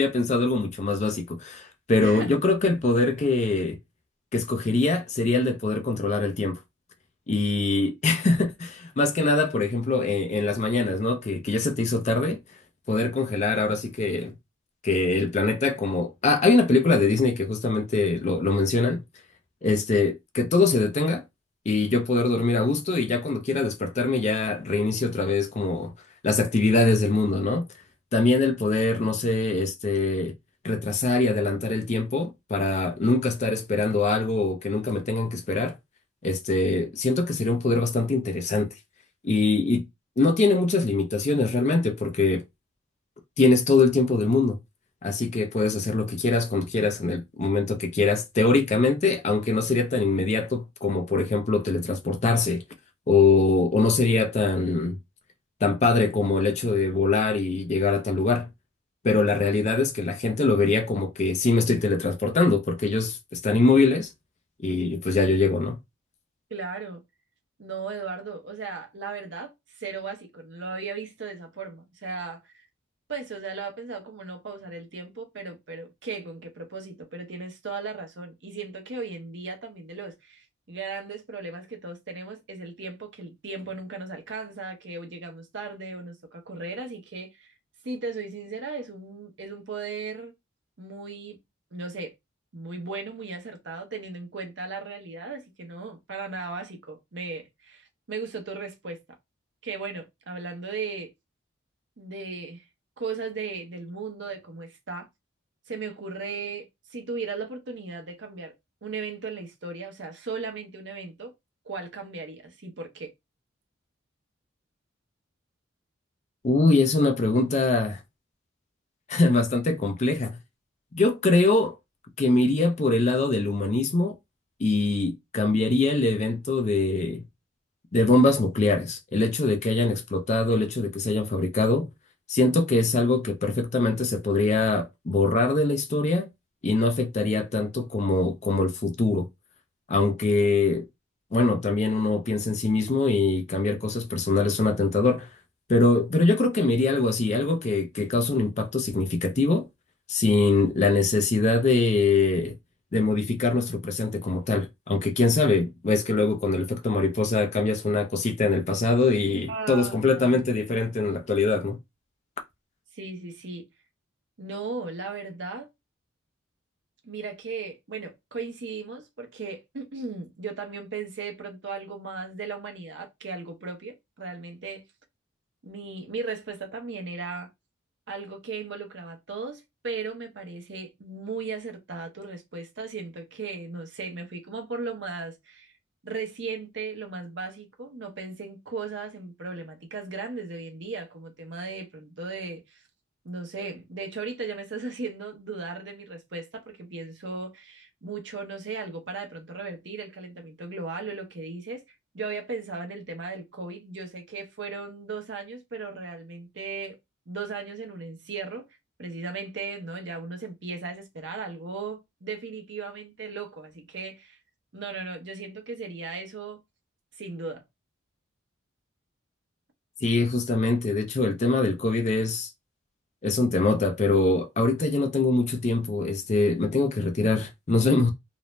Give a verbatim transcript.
había pensado algo mucho más básico, pero yo creo que el poder que, que escogería sería el de poder controlar el tiempo. Y más que nada, por ejemplo, en, en las mañanas, ¿no? Que, que ya se te hizo tarde, poder congelar ahora sí que, que el planeta como... Ah, hay una película de Disney que justamente lo, lo mencionan, este, que todo se detenga y yo poder dormir a gusto y ya cuando quiera despertarme ya reinicio otra vez como las actividades del mundo, ¿no? También el poder, no sé, este, retrasar y adelantar el tiempo para nunca estar esperando algo o que nunca me tengan que esperar. Este, siento que sería un poder bastante interesante y, y no tiene muchas limitaciones realmente porque tienes todo el tiempo del mundo. Así que puedes hacer lo que quieras, cuando quieras, en el momento que quieras, teóricamente, aunque no sería tan inmediato como, por ejemplo, teletransportarse, o, o no sería tan, tan padre como el hecho de volar y llegar a tal lugar. Pero la realidad es que la gente lo vería como que sí me estoy teletransportando, porque ellos están inmóviles y pues ya yo llego, ¿no? Claro, no, Eduardo, o sea, la verdad, cero básico, no lo había visto de esa forma, o sea, pues, o sea, lo había pensado como no pausar el tiempo, pero, pero, ¿qué? ¿Con qué propósito? Pero tienes toda la razón, y siento que hoy en día también de los grandes problemas que todos tenemos es el tiempo, que el tiempo nunca nos alcanza, que o llegamos tarde o nos toca correr, así que, si te soy sincera, es un, es un poder muy, no sé, muy bueno, muy acertado, teniendo en cuenta la realidad, así que no, para nada básico. Me, me gustó tu respuesta. Que bueno, hablando de, de cosas de, del mundo, de cómo está, se me ocurre, si tuvieras la oportunidad de cambiar un evento en la historia, o sea, solamente un evento, ¿cuál cambiarías y por qué? Uy, es una pregunta bastante compleja. Yo creo que me iría por el lado del humanismo y cambiaría el evento de, de bombas nucleares. El hecho de que hayan explotado, el hecho de que se hayan fabricado, siento que es algo que perfectamente se podría borrar de la historia y no afectaría tanto como, como el futuro. Aunque, bueno, también uno piensa en sí mismo y cambiar cosas personales suena tentador. Pero, pero yo creo que me iría algo así, algo que, que causa un impacto significativo sin la necesidad de, de modificar nuestro presente como tal. Aunque quién sabe, ves que luego con el efecto mariposa cambias una cosita en el pasado y todo es Ah, completamente diferente en la actualidad, ¿no? sí, sí, sí. No, la verdad, mira que, bueno, coincidimos porque yo también pensé de pronto algo más de la humanidad que algo propio. Realmente mi, mi respuesta también era algo que involucraba a todos, pero me parece muy acertada tu respuesta. Siento que, no sé, me fui como por lo más reciente, lo más básico. No pensé en cosas, en problemáticas grandes de hoy en día, como tema de pronto de no sé, de hecho ahorita ya me estás haciendo dudar de mi respuesta porque pienso mucho, no sé, algo para de pronto revertir el calentamiento global o lo que dices. Yo había pensado en el tema del COVID, yo sé que fueron dos años, pero realmente dos años en un encierro, precisamente, ¿no? Ya uno se empieza a desesperar, algo definitivamente loco, así que, no, no, no, yo siento que sería eso sin duda. Sí, justamente. De hecho, el tema del COVID es, es un temota, pero ahorita ya no tengo mucho tiempo. Este, me tengo que retirar. Nos vemos.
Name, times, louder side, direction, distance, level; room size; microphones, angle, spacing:
voice 1, 0.0-3.8 4.3-6.6 7.3-12.4 12.9-14.3 14.8-19.0 19.6-21.2 21.7-25.9 26.2-27.7 28.1-30.3 30.6-35.7 36.2-38.7 39.2-39.9 40.2-42.4 43.4-44.6 45.0-52.6 53.1-55.0 55.6-58.5 59.0-64.1 64.6-65.8 116.4-118.0 119.1-120.4 120.9-121.7 122.2-124.2 124.6-127.2 127.9-131.9 132.3-136.3 136.6-139.3 139.9-140.8 141.3-145.3 145.7-149.6 150.1-152.5 152.9-161.8 220.0-222.5 223.2-228.1, left 3 dB, 35° left, 0.4 m, -23 dB
voice 2, 2.0-2.3 66.5-67.0 67.6-69.5 69.8-72.4 73.1-87.5 87.8-90.3 90.8-91.4 91.7-92.1 92.5-99.0 99.6-101.1 102.0-102.6 103.0-105.1 105.7-108.5 108.8-111.3 111.6-113.1 159.5-160.4 162.9-163.6 164.4-165.7 167.0-174.8 175.6-177.5 178.1-185.7 186.0-192.8 193.2-201.8 202.1-207.0 207.3-208.6 209.0-214.4 214.7-216.6 217.2-217.6, right 4 dB, 60° right, 0.7 m, -36 dB
2.5 x 2.0 x 3.0 m
head